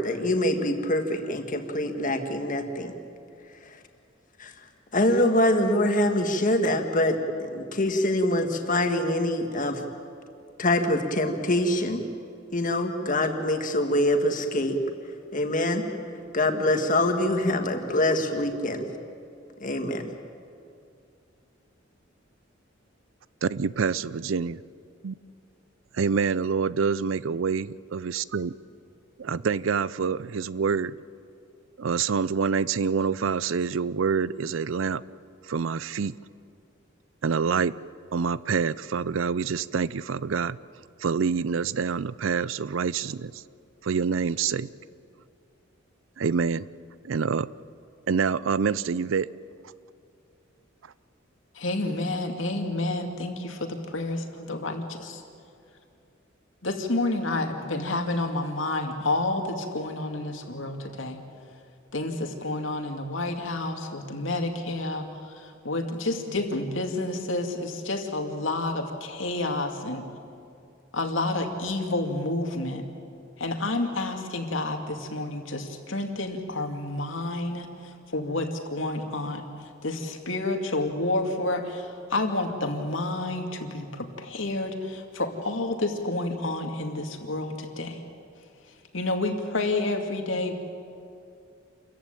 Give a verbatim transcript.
that you may be perfect and complete, lacking nothing. I don't know why the Lord had me share that, but in case anyone's fighting any uh, type of temptation, you know, God makes a way of escape. Amen. God bless all of you. Have a blessed weekend. Amen. Thank you, Pastor Virginia. Amen. The Lord does make a way of escape. I thank God for his word. Uh, Psalms one nineteen, one oh five says, your word is a lamp for my feet and a light on my path. Father God, we just thank you, Father God, for leading us down the paths of righteousness for your name's sake. Amen. And uh, and now, uh, Minister Yvette. Amen. Amen. Thank you for the prayers of the righteous. This morning, I've been having on my mind all that's going on in this world today. Things that's going on in the White House, with the Medicare, with just different businesses. It's just a lot of chaos and a lot of evil movement. And I'm asking God this morning to strengthen our mind for what's going on. This spiritual warfare, I want the mind to be prepared for all that's going on in this world today. You know, we pray every day,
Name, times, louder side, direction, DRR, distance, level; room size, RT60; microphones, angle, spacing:
voice 1, 0.0-2.9 4.4-4.5 4.9-9.8 10.6-12.0 12.5-14.8 15.3-15.9 16.3-18.9 19.6-20.1, left 1 dB, 40° left, 5 dB, 1.9 m, -24 dB
voice 2, 23.4-24.6 25.0-25.2 25.9-28.5 29.2-31.0 31.8-35.0 35.5-36.2 37.2-37.7 38.1-40.6 41.0-43.3 43.8-44.7 46.2-46.7 47.0-47.5 48.1-49.3, right 5 dB, 75° right, 19 dB, 0.5 m, -26 dB
voice 3, 51.6-55.2 56.6-61.2 61.9-65.0 65.6-70.1 70.9-72.8 73.4-77.7 78.1-79.5 79.8-88.0 88.9-90.5, left 2 dB, 75° left, 4 dB, 2.3 m, -29 dB
28.0 x 15.0 x 9.0 m, 2.5 s
head